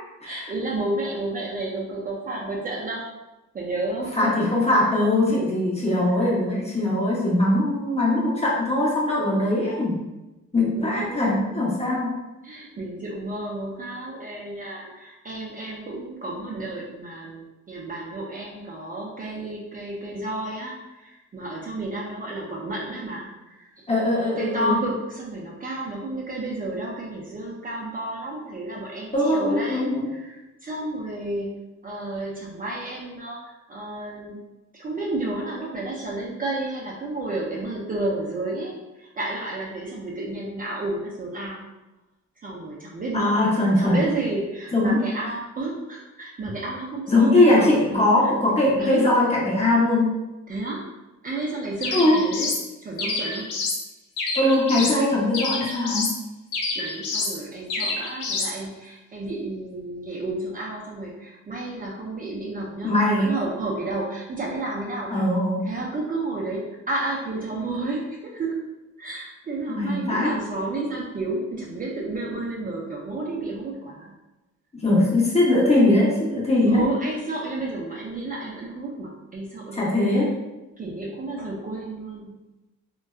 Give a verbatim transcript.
Ý là bố mẹ bố mẹ mày có, có có phạt một trận không, phải nhớ không? Phạt thì không phạt đâu chị, thì chiều ấy, bố mẹ chiều ấy chỉ mắng mắng một trận thôi, xong đâu ở đấy ấy. Nghịch vãi thật, không hiểu sao. Mình chịu mơ có khác. Ê nhà em em cũng có một đợt mà nhà bà nội em có cây cây cây roi á, mà ở trong miền Nam nó gọi là quả mận á bà. Ờ ờ ờ Cây ờ to cực, xong rồi nó cao, nó không như cây bây giờ đâu, cây ngày xưa cao to lắm, thế là bọn em ừ trèo ừ ừ lên. ừ. Xong rồi ờ, chẳng may em ờ, ờ, không biết nhớ là lúc đấy là trèo lên cây hay là cứ ngồi ở cái bờ tường ở dưới ấy. Đại loại là thế, xong rồi tự nhiên ngã ùm ra xuống ao. Xong rồi chẳng biết bơi, À chuẩn chẳng biết chuẩn. gì, mà Giống cái ao ớ, mà cái ao nó không giống sâu như nhà chị đâu. có cũng có cây cây Thế roi cạnh cái ao luôn. thế á? Ê sao ngày xưa Ừ. không thế? Chuẩn không chuẩn không? Ừ, ngày xưa anh trồng cây roi sao. Đấy, xong rồi em sợ vãi, thế là em em bị nhảy ùm xuống ao, xong rồi may là không bị bị ngập nhá, vẫn May. hở hở cái đầu, nhưng chả biết làm thế nào cả. Ờ. Thế là cứ cứ ngồi đấy, a a cứu cháu với. Thế là May may có vãi. hàng xóm đi ra cứu, chẳng biết tự bơi bơi lên bờ kiểu hốt ý, bị hốt quá. Kiểu suýt nữa thì đấy, suýt nữa thì đấy. Ồ, em sợ nha, bây giờ mà em nghĩ lại em vẫn hốt mà em sợ Chả luôn. thế. Kỷ niệm không bao giờ quên luôn.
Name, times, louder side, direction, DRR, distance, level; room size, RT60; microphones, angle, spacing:
voice 1, 0.2-3.1 3.5-4.5 6.1-6.2 10.6-11.6 12.4-23.7 24.4-31.6 31.8-34.4 34.7-41.6 42.4-48.1 48.7-49.1 50.5-50.9 51.2-53.6 56.8-65.3 65.6-68.6 69.0-74.1 76.7-80.2 80.8-82.3, right 2 dB, 30° right, -4 dB, 0.4 m, -31 dB
voice 2, 4.2-10.0 10.5-12.1 23.9-24.7 29.1-30.1 43.1-44.0 44.7-45.0 47.1-50.1 51.9-52.2 54.3-56.1 62.8-63.3 65.1-65.6 69.7-70.3 74.7-76.8 79.7-80.3, left 1 dB, 20° left, -5 dB, 0.8 m, -21 dB
sound 1, 51.8-52.6 53.0-53.8 54.2-55.0 55.3-56.2 56.5-57.4 57.7-58.5, left 3 dB, 85° left, 0.6 m, -28 dB
2.5 x 2.2 x 2.3 m, 1.0 s
cardioid pair, 90°, 30 cm